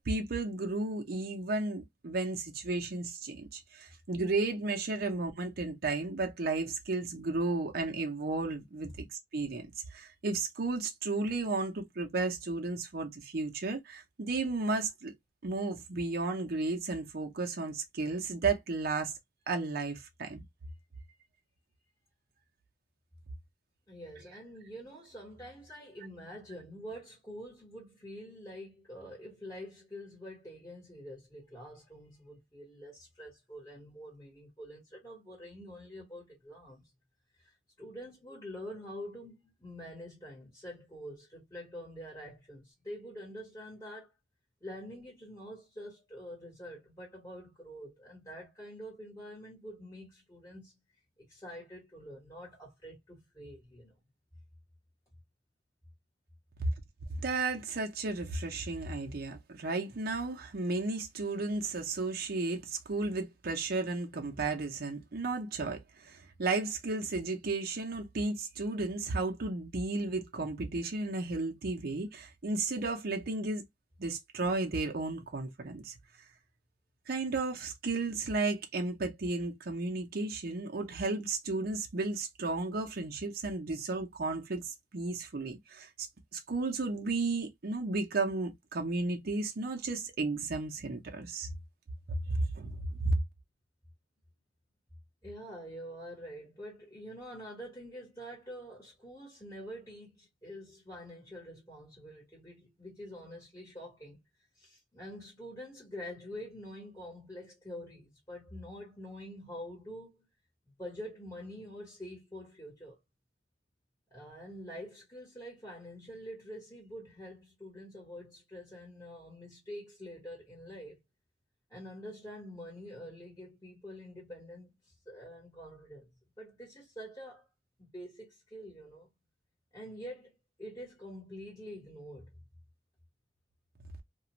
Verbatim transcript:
People grew even when situations change. Grade measure a moment in time, but life skills grow and evolve with experience. If schools truly want to prepare students for the future, they must move beyond grades and focus on skills that last a lifetime. Yes, and you know, sometimes I imagine what schools would feel like uh, if life skills were taken seriously. Classrooms would feel less stressful and more meaningful. Instead of worrying only about exams, students would learn how to manage time, set goals, reflect on their actions. They would understand that learning is not just a result but about growth, and that kind of environment would make students excited to learn, not afraid to fail, you know. That's such a refreshing idea. Right now, many students associate school with pressure and comparison, not joy. Life skills education would teach students how to deal with competition in a healthy way instead of letting it destroy their own confidence. Kind of skills like empathy and communication would help students build stronger friendships and resolve conflicts peacefully. S- schools would be, you know, become communities, not just exam centers. Yeah, you are right. But you know, another thing is that uh, schools never teach is financial responsibility, which, which is honestly shocking. And students graduate knowing complex theories, but not knowing how to budget money or save for future. And life skills like financial literacy would help students avoid stress and uh, mistakes later in life, and understand money early give people independence and confidence. But this is such a basic skill, you know, and yet it is completely ignored.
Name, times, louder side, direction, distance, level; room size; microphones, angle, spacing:
voice 1, 0.0-9.0 9.3-15.1 15.4-19.1 19.5-20.4 57.2-73.6 74.0-75.9 77.1-86.1 86.3-91.5 92.3-93.1, right 3 dB, 55° right, 0.6 m, -33 dB
voice 2, 23.9-36.8 37.4-37.5 37.8-44.1 44.6-50.8 51.2-53.9 95.2-104.2 104.6-110.3 110.8-113.0 114.1-121.0 121.7-124.7 125.0-126.1 126.4-127.5 127.8-129.1 129.7-132.3, equal, 20° left, 1.4 m, -46 dB
2.5 x 2.3 x 2.9 m
head